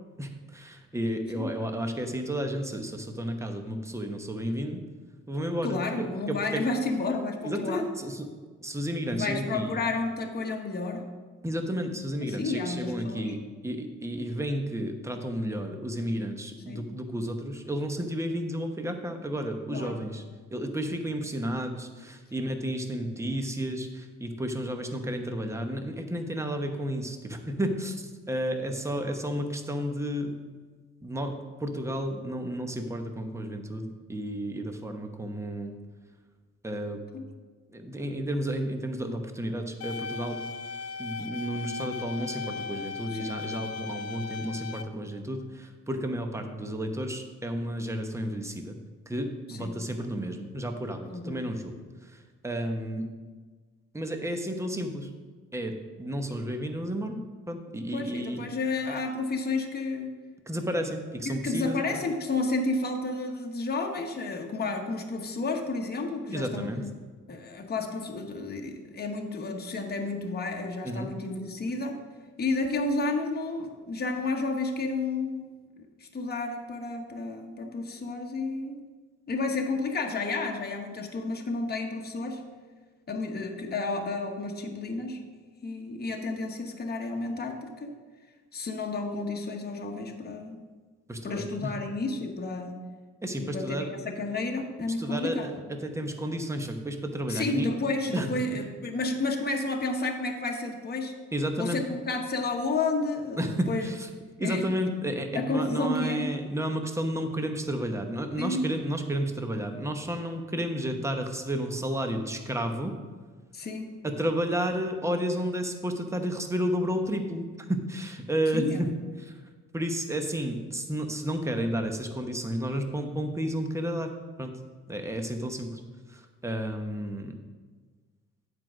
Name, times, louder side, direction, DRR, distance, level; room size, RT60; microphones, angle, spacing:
voice 1, 0.2-4.8 5.3-6.6 7.4-8.3 8.6-9.7 11.4-20.2 20.5-30.3 31.0-35.8 36.6-37.0 37.7-40.4 41.0-48.8 49.1-51.7 52.0-53.1 53.9-55.1 55.5-57.2 57.5-58.5 60.5-62.0 66.3-66.9 70.8-71.1 91.1-91.7 93.2-93.9 95.0-97.7 98.1-98.3 101.3-101.8 103.4-104.1 104.4-113.0 114.0-118.9 119.2-119.3 119.7-124.1 124.4-124.6 124.9-125.8 126.1-127.4, equal, 10° right, 5 dB, 0.9 m, -32 dB
voice 2, 5.6-7.9 9.1-11.0 12.2-13.3 16.7-16.8 19.7-20.0 37.1-37.2 43.1-43.4 49.5-49.8 51.0-51.4 57.9-60.2 61.3-66.7 67.3-72.0 72.4-75.5 76.0-78.8 79.3-82.4 83.1-85.2 85.6-87.9 88.5-90.6 91.2-92.8 93.4-95.5 97.3-101.1 101.6-103.9 104.4-104.7 105.3-106.3 108.4-108.7 113.5-113.9 118.5-118.8, left 3 dB, 30° left, 2 dB, 1.1 m, -31 dB
sound 1, 39.8-44.8, left 5 dB, 50° left, 0.7 m, -37 dB
8.5 x 4.6 x 6.2 m, 1.4 s
cardioid pair, 90°, 30 cm